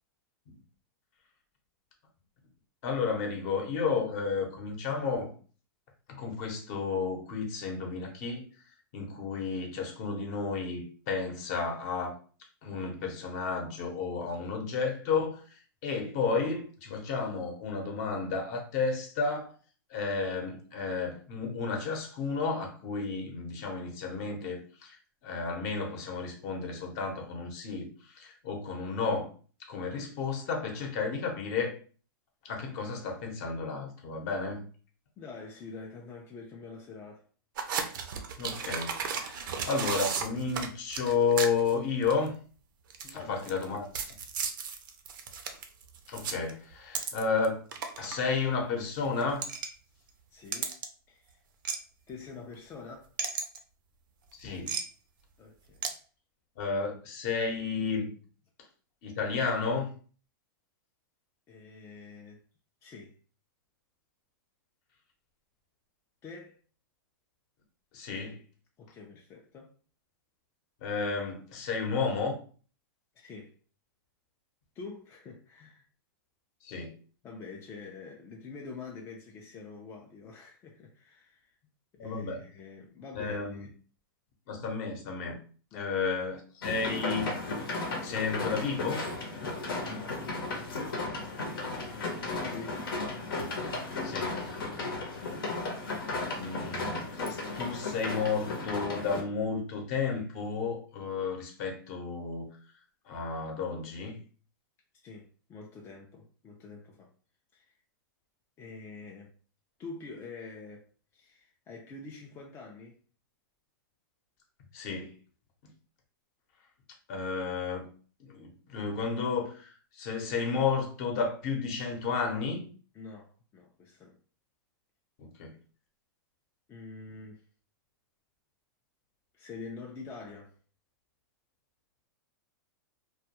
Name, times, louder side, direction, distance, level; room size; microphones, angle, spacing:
voice 1, 2.8-5.3 6.1-8.4 8.9-12.1 12.6-19.5 19.9-25.0 25.2-29.3 29.6-31.8 32.4-34.7 38.4-42.3 43.1-43.9 46.1-47.6 48.0-49.5 54.4-54.7 56.6-58.1 59.0-59.9 67.9-68.4 70.8-72.4 76.6-76.9 82.0-82.4 83.1-83.7 84.5-85.4 85.7-87.3 88.0-89.0 89.4-89.6 94.0-94.4 96.3-102.5 103.1-104.2 114.7-115.1 117.1-117.9 118.2-122.6 125.2-125.5, left 5 dB, 50° left, 0.8 m, -32 dB
voice 2, 35.2-37.3 43.0-43.5 50.3-50.8 51.1-51.4 52.1-53.1 55.4-56.0 61.5-62.4 62.8-63.2 66.2-66.6 68.8-69.7 73.2-73.5 74.8-75.8 77.2-81.6 82.0-83.7 85.7-86.0 89.8-90.2 92.3-93.0 105.0-107.1 107.5-107.7 108.6-109.3 109.8-113.0 122.9-124.2 126.7-127.4 129.3-130.6, left 4 dB, 20° left, 0.3 m, -46 dB
sound 1, 37.6-41.7 42.0-42.3 42.9-43.7 43.9-47.5 47.7-48.1 49.2-49.7 50.5-50.9 51.7-51.8 53.2-53.6 54.7-54.8 55.8-55.9, right 6 dB, 65° right, 0.5 m, -34 dB
sound 2, 86.6-99.2, left 3 dB, 85° left, 0.8 m, -35 dB
2.2 x 2.2 x 2.9 m
hypercardioid pair, 135°, 12 cm